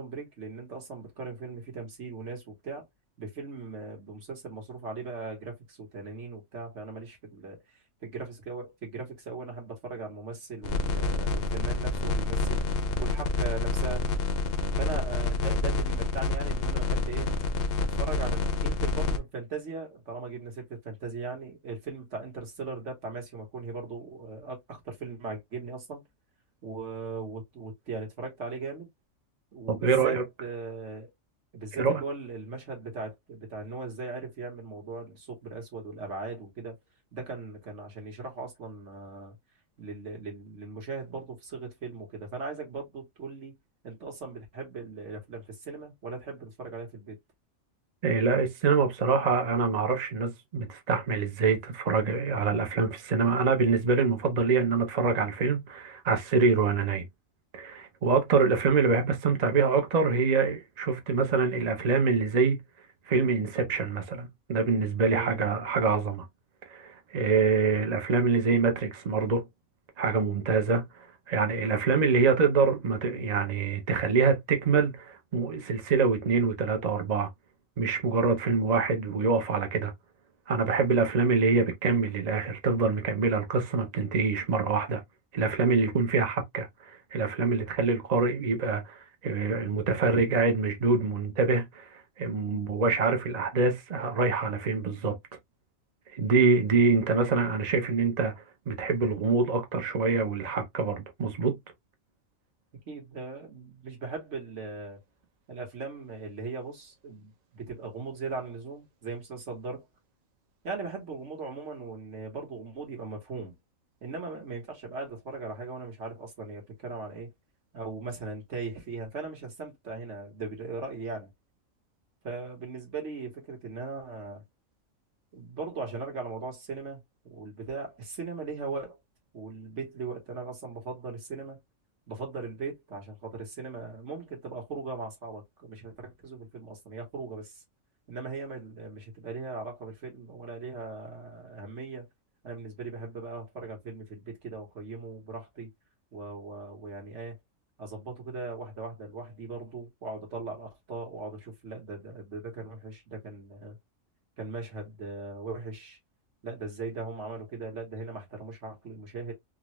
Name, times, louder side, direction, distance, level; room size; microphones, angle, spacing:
voice 1, 0.0-2.8 3.2-7.6 8.0-12.6 13.0-14.0 14.8-17.3 17.8-26.0 26.6-28.9 29.5-31.1 31.5-36.8 37.1-39.3 39.8-43.5 43.8-47.2 65.1-65.4 102.9-105.0 105.5-109.8 110.6-113.6 114.0-117.3 117.7-121.3 122.2-124.4 125.3-129.0 129.3-131.6 132.1-137.6 138.1-142.1 142.4-145.7 146.1-147.4 147.8-153.8 154.4-156.0 156.4-159.3, right 4 dB, 60° right, 1.5 m, -39 dB
sound 1, 10.6-19.2, left 3 dB, 60° left, 0.7 m, -28 dB
voice 2, 29.7-30.2 31.8-32.0 48.0-57.0 57.5-62.6 63.1-66.2 66.7-69.4 70.0-70.8 71.3-77.3 77.8-79.9 80.5-85.0 85.3-95.1 96.1-98.3 98.7-101.6, right 4 dB, 45° right, 0.6 m, -25 dB
3.7 x 2.1 x 3.0 m
omnidirectional pair, 1.4 m